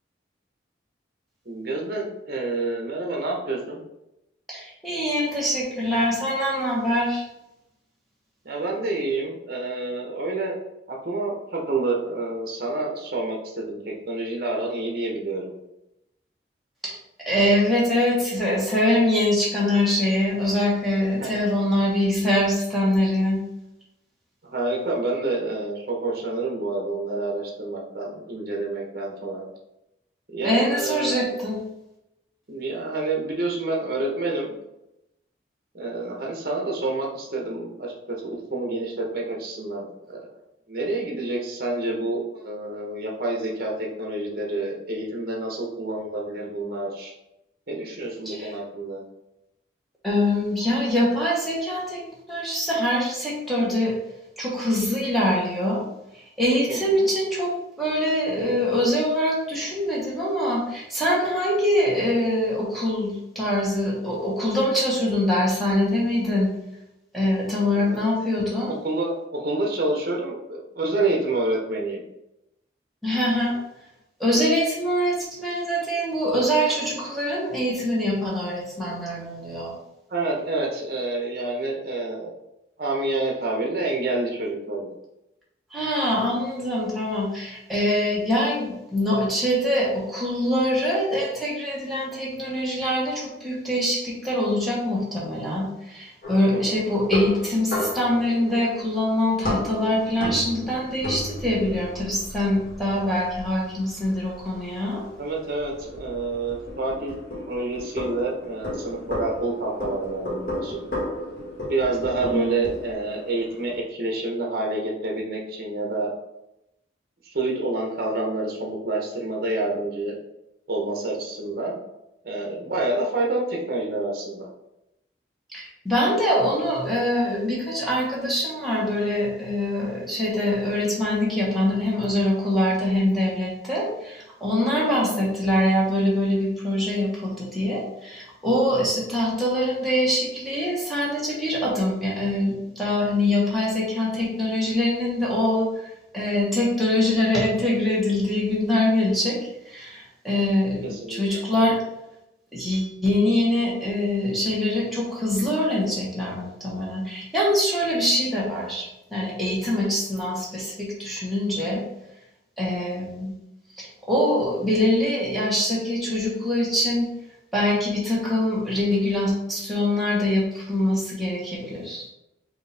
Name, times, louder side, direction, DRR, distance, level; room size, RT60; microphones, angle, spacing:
voice 1, 1.5-3.8 8.4-10.6 10.9-15.5 21.2-21.3 24.4-29.5 30.3-31.3 32.5-34.5 35.7-40.3 40.7-47.1 47.7-49.0 56.7-57.1 67.7-68.0 68.7-72.0 80.1-82.3 82.8-84.9 96.5-96.9 105.2-107.1 107.5-110.8 111.7-116.1 117.2-120.2 120.7-121.8 122.2-124.5 134.8-135.1 150.8-151.4, right 2 dB, 50° right, 0 dB, 0.9 m, -28 dB
voice 2, 4.5-7.2 16.8-16.9 17.3-23.4 30.4-31.6 48.2-48.5 50.0-53.9 54.4-55.8 56.4-66.5 67.1-68.7 73.0-73.5 74.2-79.7 85.7-105.0 112.3-112.6 125.5-145.9 146.1-149.4 149.7-151.8 152.5-161.8 162.6-163.3 163.8-167.1 167.5-172.1, left 1 dB, ahead, -7 dB, 1.2 m, -24 dB
sound 1, 96.2-113.8, left 1 dB, 50° left, 1.6 m, -34 dB
5.1 x 2.7 x 3.4 m, 0.87 s
head